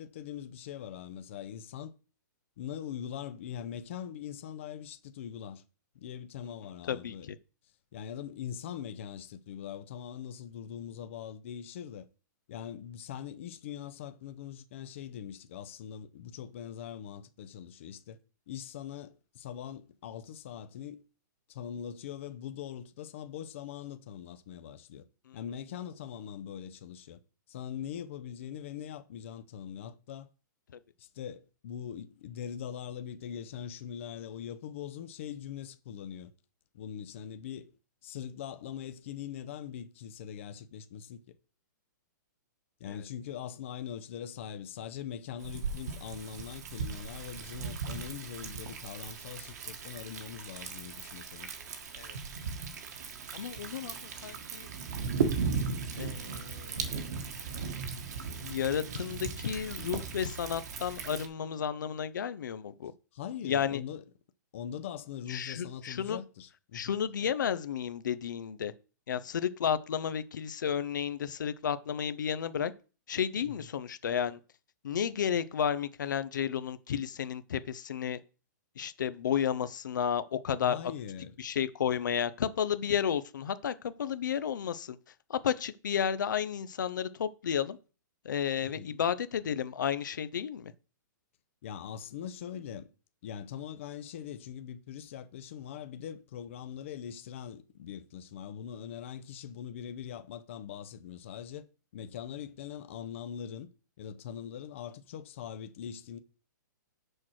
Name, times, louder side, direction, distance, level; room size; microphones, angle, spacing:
voice 1, 0.0-1.9 2.6-5.6 5.9-7.3 7.9-12.1 12.5-18.2 18.5-21.0 21.5-25.1 25.3-27.2 27.5-30.3 31.0-36.3 36.7-37.7 38.0-41.3 42.8-51.5 63.1-64.1 64.5-67.0 73.4-73.7 80.6-81.4 88.6-89.0 91.6-92.9 93.2-101.6 101.9-103.7 104.0-106.2, left 9 dB, 40° left, 0.7 m, -42 dB
voice 2, 6.9-7.4 25.3-25.4 42.9-43.0 52.0-52.2 53.3-54.7 56.0-57.0 58.4-62.9 63.4-63.8 65.3-66.2 66.7-68.7 69.1-72.7 73.1-74.4 74.8-78.2 78.8-80.9 81.4-85.0 85.3-87.8 88.2-90.7, left 8 dB, 75° left, 0.7 m, -32 dB
Thunder, 45.4-61.3, right 5 dB, 60° right, 1.6 m, -37 dB
6.5 x 4.4 x 6.3 m
hypercardioid pair, 170°, 10 cm